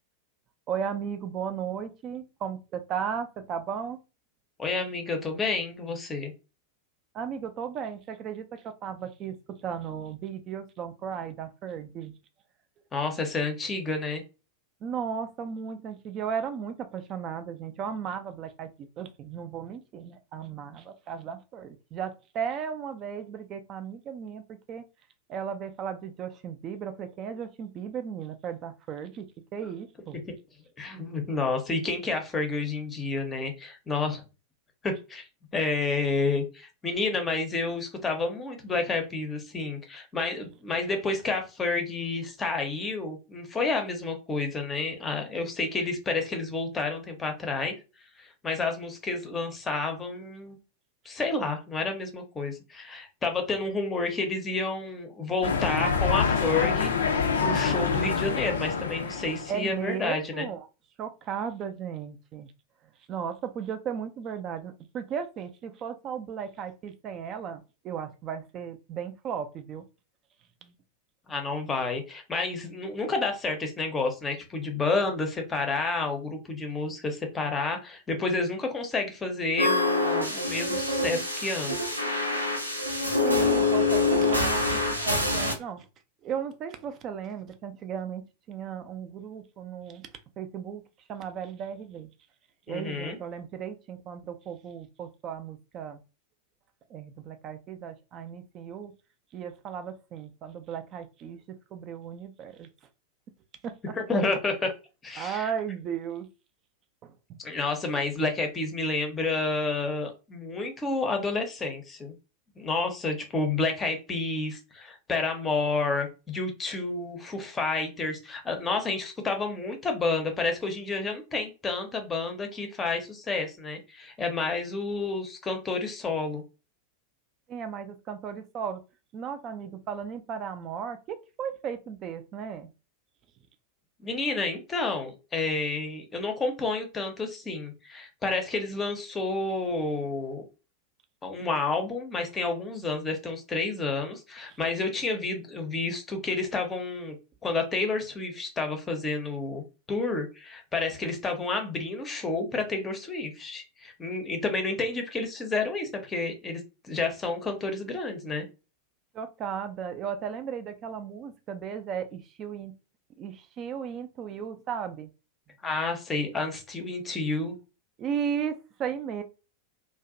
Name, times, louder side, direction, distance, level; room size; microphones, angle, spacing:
voice 1, 0.7-4.0 7.1-12.2 14.8-24.8 25.3-29.3 29.5-30.2 59.5-60.7 61.0-62.5 63.1-69.8 70.6-70.7 83.2-84.8 85.1-85.9 86.2-88.2 88.5-90.1 90.4-90.8 91.1-92.1 92.7-96.0 96.9-98.9 99.3-102.7 103.6-103.7 105.2-106.3 107.0-107.4 127.5-128.8 129.1-132.7 144.5-144.6 159.1-162.7 163.2-165.1 168.0-169.2, right 7 dB, 35° right, 0.4 m, -35 dB
voice 2, 4.6-6.3 12.9-14.2 30.3-30.4 30.8-34.2 34.8-35.3 35.5-47.8 48.2-50.6 51.1-57.1 57.4-60.5 71.3-82.0 92.7-93.2 104.0-104.7 105.0-105.5 107.4-112.1 112.6-126.4 134.0-140.4 141.2-147.1 147.4-158.5 165.6-167.6, left 3 dB, 20° left, 0.6 m, -30 dB
sound 1, 55.4-59.7, left 5 dB, 70° left, 0.3 m, -26 dB
sound 2, 79.6-85.5, left 2 dB, 85° right, 0.5 m, -25 dB
2.5 x 2.1 x 2.5 m
figure-of-eight pair, 90°, 0 cm